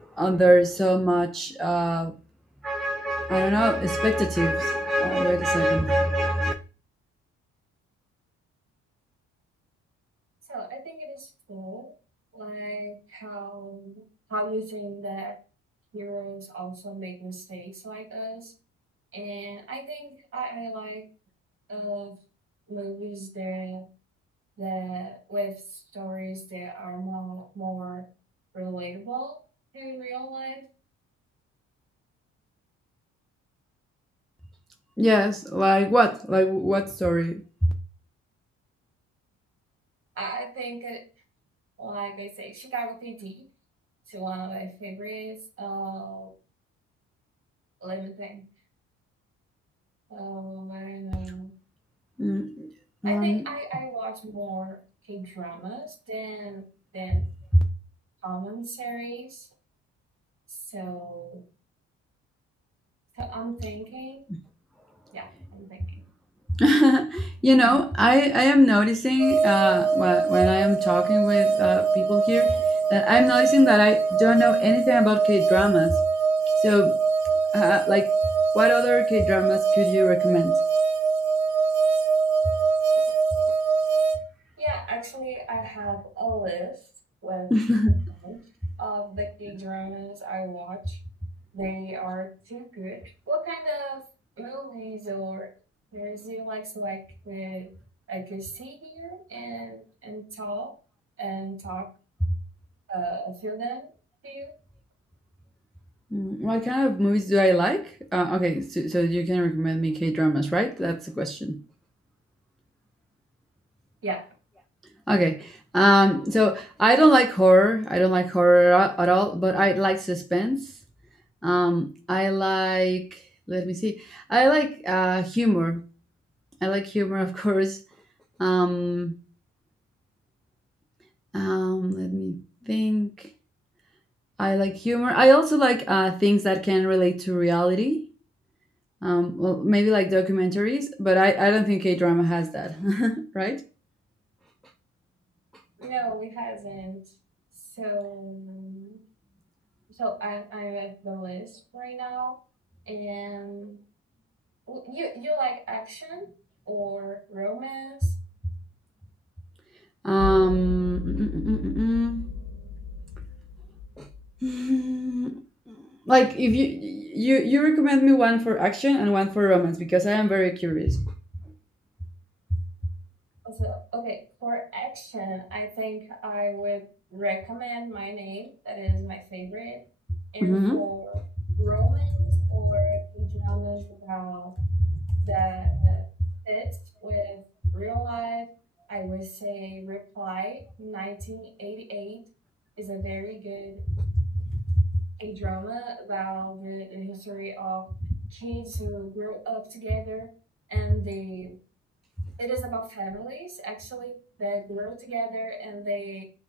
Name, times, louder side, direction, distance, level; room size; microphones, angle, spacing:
voice 1, 0.2-2.1 2.6-6.5 35.0-37.4 52.2-52.7 53.0-53.4 57.5-57.6 66.6-76.0 76.6-76.9 77.5-78.1 78.5-80.5 87.5-88.0 106.1-111.6 115.1-120.7 121.4-123.2 123.5-125.8 126.6-127.8 128.4-129.1 131.3-132.4 132.6-133.3 134.4-138.1 139.0-143.6 160.0-162.2 164.0-164.1 164.4-165.3 166.1-171.1 180.4-180.8 185.1-185.2 194.1-194.8, equal, ahead, 0.3 m, -22 dB
voice 2, 10.5-11.9 12.3-14.0 14.3-15.3 15.9-18.5 19.1-21.0 21.7-22.2 22.7-23.9 24.6-28.1 28.5-29.4 29.7-30.6 40.2-41.0 41.8-43.4 44.1-46.3 47.8-48.5 50.1-51.5 53.0-56.6 56.9-57.2 58.2-59.5 60.5-61.4 63.1-64.2 65.1-65.8 67.6-67.8 84.6-86.9 87.2-87.5 87.9-88.4 88.8-91.0 91.5-94.0 94.4-95.5 95.9-97.7 98.1-100.7 101.2-101.9 102.9-103.9 104.2-104.5 114.0-114.3 145.8-147.0 147.7-149.0 149.9-152.3 152.9-153.8 154.7-156.3 156.7-158.1 173.4-179.8 180.3-181.2 181.6-184.5 185.2-186.0 186.4-186.7 187.0-187.4 187.7-188.5 188.9-192.2 192.8-193.8 195.2-197.9 198.3-200.3 200.7-201.6 202.4-206.2, right 2 dB, 45° right, 1.4 m, -34 dB
sound 1, 69.2-84.2, right 5 dB, 70° right, 0.8 m, -22 dB
sound 2, 160.2-164.5, left 4 dB, 70° left, 0.8 m, -33 dB
6.2 x 2.3 x 2.6 m
supercardioid pair, 65°, 30 cm